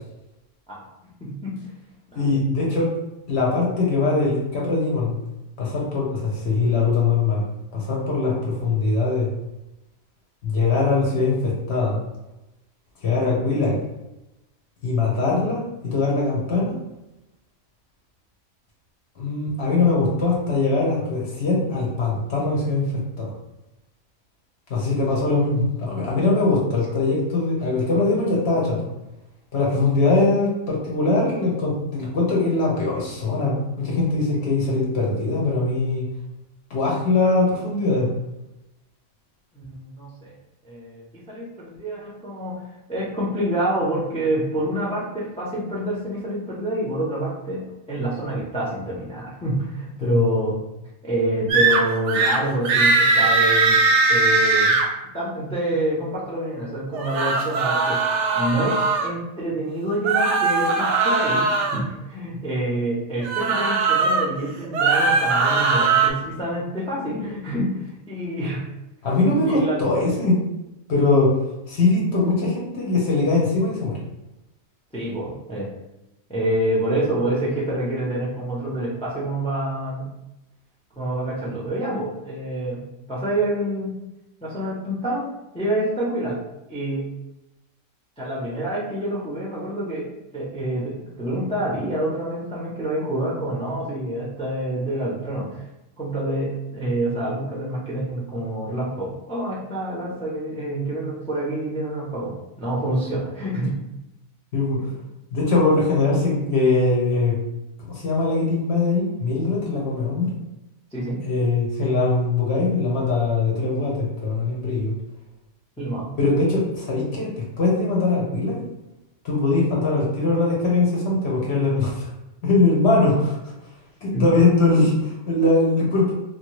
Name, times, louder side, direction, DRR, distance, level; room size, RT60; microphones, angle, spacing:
voice 1, 1.2-1.7 2.1-2.2 39.5-40.3 40.6-42.6 42.9-50.6 51.0-53.7 54.1-54.8 55.1-68.7 69.4-69.8 74.9-75.7 76.3-80.1 81.0-82.8 83.1-84.0 84.4-85.2 85.5-86.4 86.7-87.1 88.2-90.1 90.3-95.6 96.0-103.7 104.7-104.9 110.9-111.2 115.8-116.1 124.1-124.4, right 1 dB, 10° left, -5 dB, 0.4 m, -27 dB
voice 2, 2.2-2.9 3.3-5.1 5.6-7.4 7.7-9.3 10.4-12.0 13.0-13.8 14.8-16.7 19.2-23.3 24.7-28.8 29.5-36.1 36.7-38.1 50.0-50.3 69.0-70.4 70.9-71.3 71.7-74.0 104.5-104.8 105.3-107.4 107.9-110.3 111.3-114.9 116.2-118.6 119.2-122.1 122.4-123.4 124.0-126.1, left 3 dB, 55° left, -4 dB, 1.0 m, -21 dB
sound 1, 51.5-51.8 52.1-52.4 52.6-54.8 56.9-59.1 60.0-61.8 63.2-64.2 64.6-66.1, right 4 dB, 65° right, 0.8 m, -19 dB
3.0 x 2.3 x 3.0 m, 0.94 s
omnidirectional pair, 1.4 m